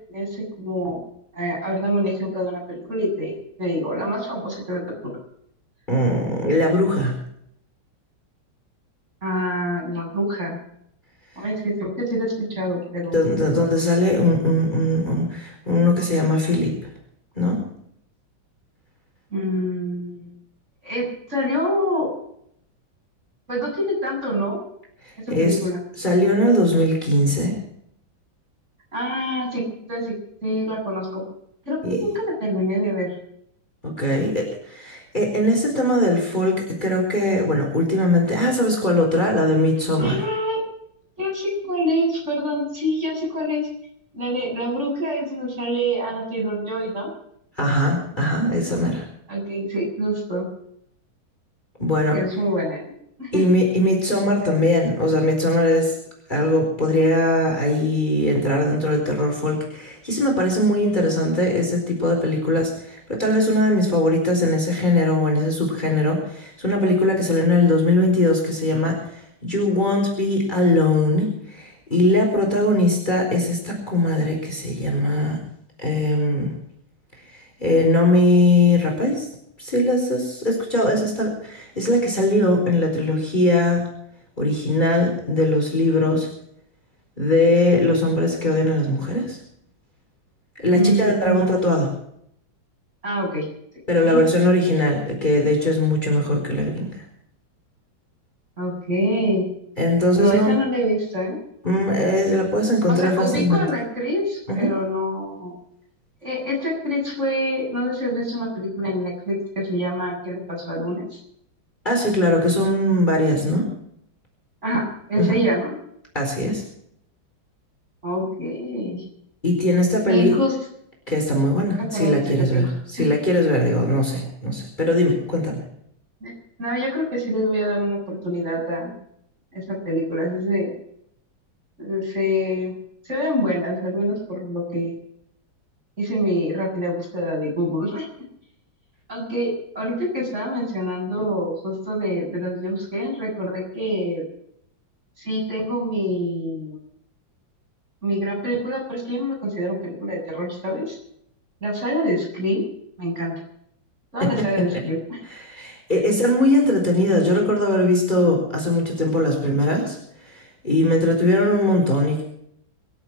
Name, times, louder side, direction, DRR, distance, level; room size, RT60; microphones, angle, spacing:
voice 1, 0.1-1.0 1.3-5.1 9.2-10.6 11.4-13.3 19.3-20.3 20.8-22.1 23.5-24.6 25.3-25.8 28.9-30.2 30.4-31.2 31.6-33.1 40.0-40.6 41.2-43.7 44.1-47.1 49.3-50.5 52.1-52.9 53.2-53.4 90.7-91.9 93.0-93.5 94.0-94.2 98.6-99.5 100.2-101.4 102.9-105.5 106.2-111.2 114.6-114.8 115.1-115.8 118.0-119.0 120.0-120.5 121.8-122.7 123.0-123.1 126.2-126.3 126.6-128.9 129.5-130.7 131.8-132.7 133.0-135.0 136.0-138.0 139.1-144.2 145.2-146.8 148.0-151.0 151.6-152.6 153.0-153.3 154.1-155.2, equal, 35° right, -2 dB, 7.8 m, -25 dB
voice 2, 5.9-7.2 13.1-16.7 17.3-17.6 25.3-25.6 26.0-27.6 31.8-32.0 33.8-40.2 47.6-49.1 51.8-52.2 53.3-55.9 56.3-75.4 75.8-76.5 77.3-79.3 79.6-83.8 84.4-86.3 87.2-89.4 90.6-91.9 93.9-96.9 99.8-100.5 101.6-103.6 104.5-104.7 111.8-113.7 115.2-115.3 116.1-116.6 119.4-120.3 121.1-125.6 154.2-154.4 155.3-160.0 160.3-162.2, left 1 dB, 20° left, 0 dB, 4.7 m, -20 dB
26.0 x 8.8 x 6.2 m, 0.71 s
omnidirectional pair, 2.2 m